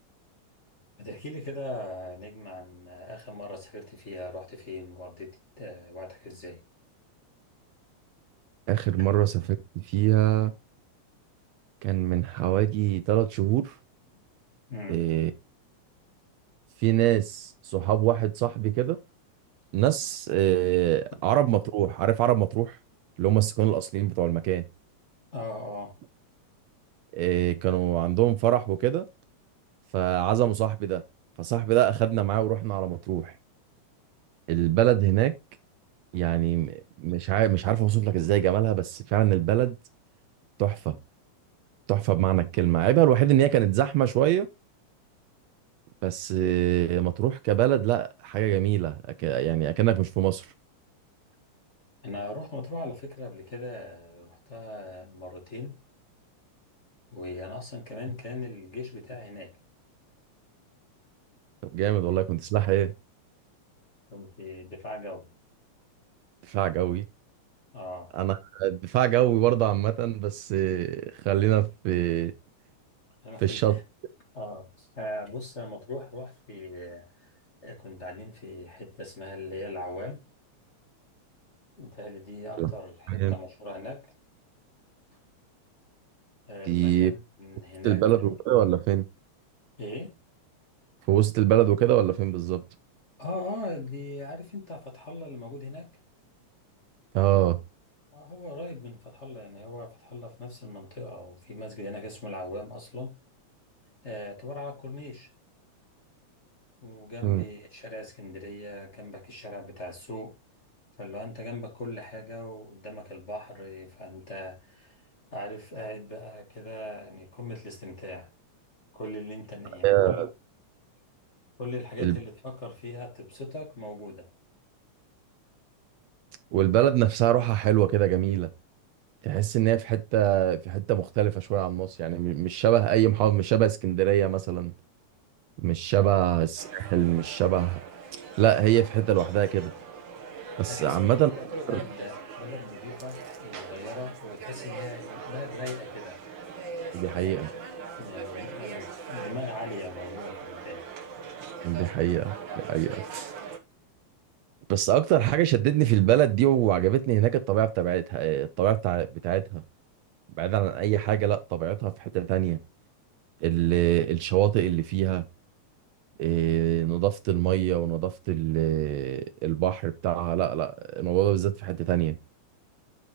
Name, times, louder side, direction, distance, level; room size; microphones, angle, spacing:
voice 1, 1.0-5.3 5.6-6.6 14.7-15.0 25.3-26.0 52.0-55.8 57.1-59.5 64.1-65.3 67.7-68.1 73.2-73.8 74.3-77.3 77.6-80.2 81.8-84.1 86.5-88.0 89.8-90.1 93.2-95.9 98.1-103.2 104.0-105.3 106.8-110.3 111.0-115.0 115.3-118.3 118.9-120.3 121.6-124.3 136.0-136.1 140.7-141.0 141.2-146.2 147.1-147.4 148.0-150.8, left 2 dB, 30° left, 1.6 m, -39 dB
voice 2, 8.7-10.5 11.8-13.8 14.9-15.3 16.8-19.0 19.7-22.8 23.2-24.6 27.1-29.1 29.9-31.0 31.4-33.3 34.5-35.3 36.1-39.8 40.6-41.0 41.9-44.5 46.0-50.5 61.7-62.9 66.5-67.0 68.1-72.3 73.4-73.8 82.6-82.7 83.1-83.3 86.7-87.1 87.8-89.0 91.1-92.6 97.1-97.6 107.2-107.4 119.8-120.3 122.0-122.2 126.5-128.5 129.2-134.7 135.6-137.8 138.4-139.7 140.6-141.3 141.7-141.8 146.9-147.5 151.6-153.0 154.7-159.6 160.4-162.6 163.4-165.2 166.2-172.2, right 13 dB, 80° right, 1.7 m, -24 dB
sound 1, 136.6-153.6, right 6 dB, 50° right, 1.5 m, -41 dB
11.0 x 5.3 x 3.1 m
omnidirectional pair, 3.3 m